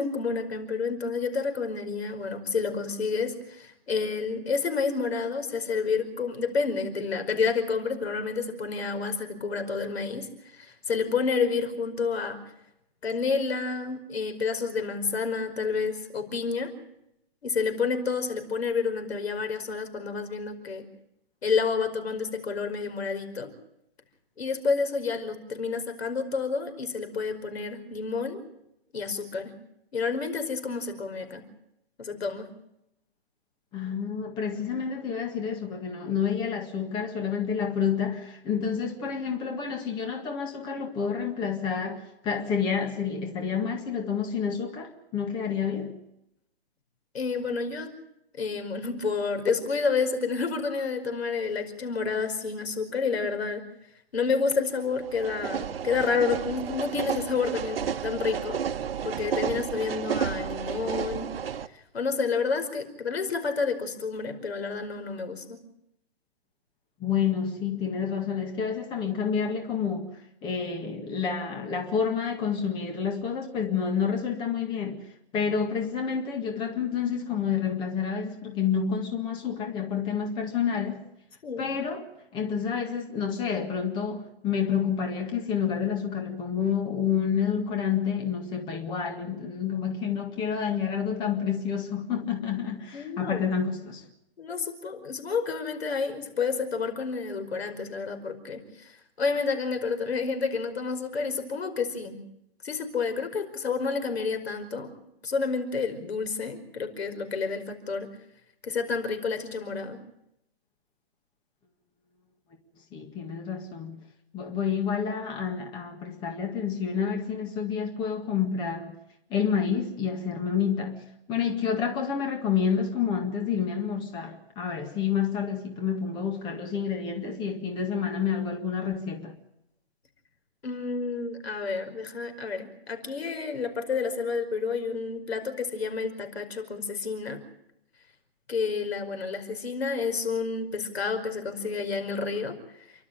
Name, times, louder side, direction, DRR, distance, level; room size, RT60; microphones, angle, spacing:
voice 1, 0.0-12.4 13.0-16.7 17.4-20.9 21.4-23.5 24.4-28.4 28.9-29.6 29.9-31.5 32.0-32.5 47.1-47.9 48.4-53.7 54.1-58.6 59.0-61.3 61.9-65.6 81.4-81.7 92.9-93.5 94.4-102.2 102.6-104.9 105.2-108.1 108.6-110.0 130.6-137.4 138.5-142.6, left 5 dB, 80° left, 8 dB, 5.2 m, -29 dB
voice 2, 33.7-46.0 67.0-81.0 81.6-82.1 82.3-94.0 112.9-114.0 114.3-119.0 119.3-129.3, left 7 dB, 15° left, 3 dB, 1.9 m, -29 dB
sound 1, 54.8-61.7, right 8 dB, 70° right, 1.2 m, -32 dB
29.0 x 12.5 x 9.1 m, 0.83 s
hypercardioid pair, 165°, 31 cm